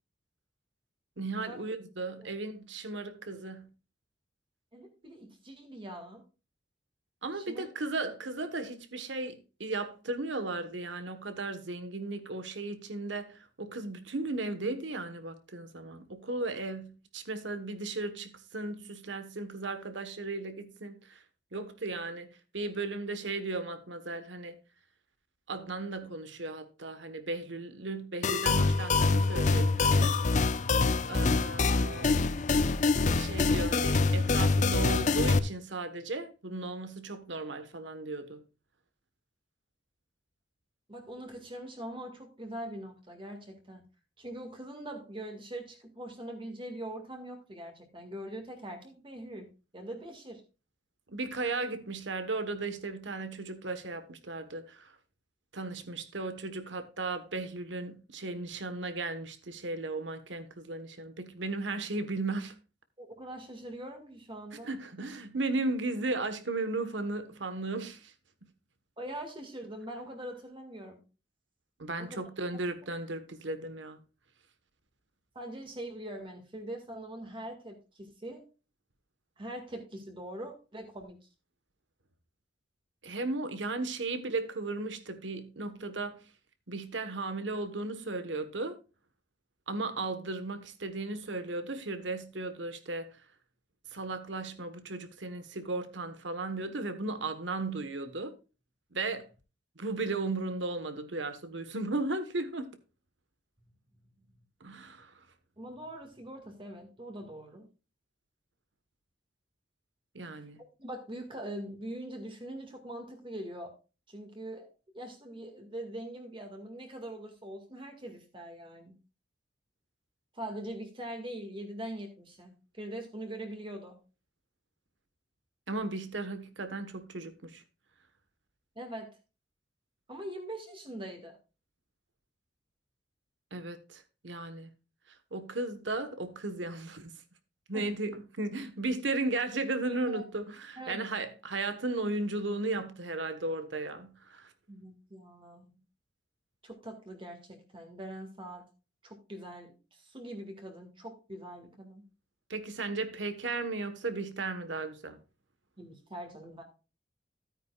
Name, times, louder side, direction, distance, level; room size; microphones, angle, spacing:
voice 1, 1.2-3.7 7.2-21.2 21.5-24.6 25.5-30.3 31.1-32.2 33.2-38.4 51.1-54.9 55.5-62.5 64.5-68.1 71.8-74.0 83.0-86.2 86.7-88.8 89.7-93.1 93.9-98.3 98.9-99.3 99.8-102.7 104.6-105.1 110.1-110.6 125.7-127.6 133.5-134.7 135.3-137.0 137.7-144.5 152.5-155.2, right 2 dB, 90° right, 1.3 m, -35 dB
voice 2, 4.7-6.2 7.3-7.7 40.9-43.8 44.2-49.5 49.7-50.4 63.0-64.7 69.0-71.0 72.0-72.2 75.3-78.4 79.4-81.2 104.2-104.3 105.6-107.7 110.8-113.7 114.1-114.7 114.9-118.9 120.3-124.0 128.8-129.2 130.1-131.4 137.7-138.0 140.1-140.2 140.8-141.0 144.7-145.8 146.6-148.6 149.0-152.0 155.8-156.6, right 1 dB, 30° right, 2.0 m, -42 dB
Overworld Synth and bass, 28.2-35.4, left 3 dB, 45° left, 0.5 m, -25 dB
13.0 x 9.1 x 2.4 m
head